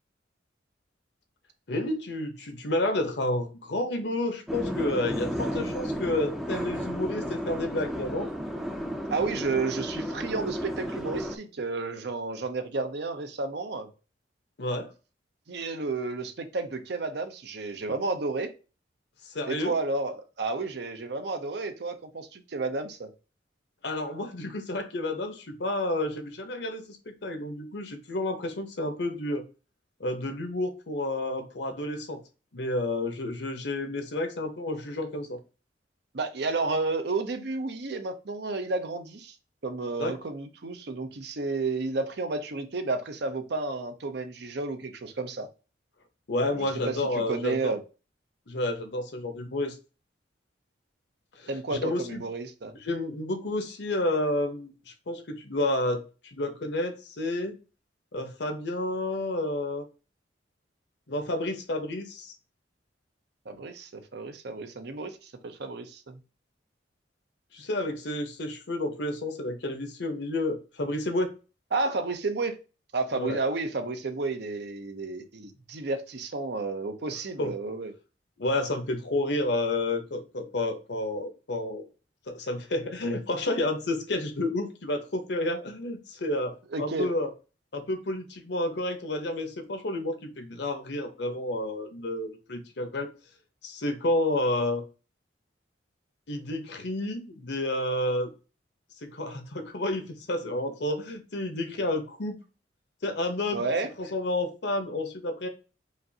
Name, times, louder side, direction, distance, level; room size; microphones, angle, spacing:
voice 1, 1.7-8.3 14.6-14.9 19.2-19.7 23.8-29.5 30.0-32.2 32.5-35.4 40.0-40.2 46.3-47.7 48.5-49.8 51.4-52.2 52.8-57.5 58.1-59.9 61.1-62.3 67.5-71.4 73.1-73.4 77.4-77.5 78.4-81.8 82.3-87.3 87.7-93.1 93.6-94.8 96.3-98.3 99.0-102.4 103.0-103.6 104.0-105.5, left 1 dB, 65° left, 0.9 m, -30 dB
sound 1, 4.5-11.4, equal, ahead, 0.5 m, -33 dB
voice 2, 9.1-13.9 15.5-18.5 19.5-23.1 36.1-39.3 39.6-45.5 46.6-47.8 51.5-52.8 63.5-66.2 71.7-72.6 72.9-77.9 86.7-87.1 103.5-103.9, right 3 dB, 60° right, 0.6 m, -31 dB
5.0 x 2.5 x 2.8 m
head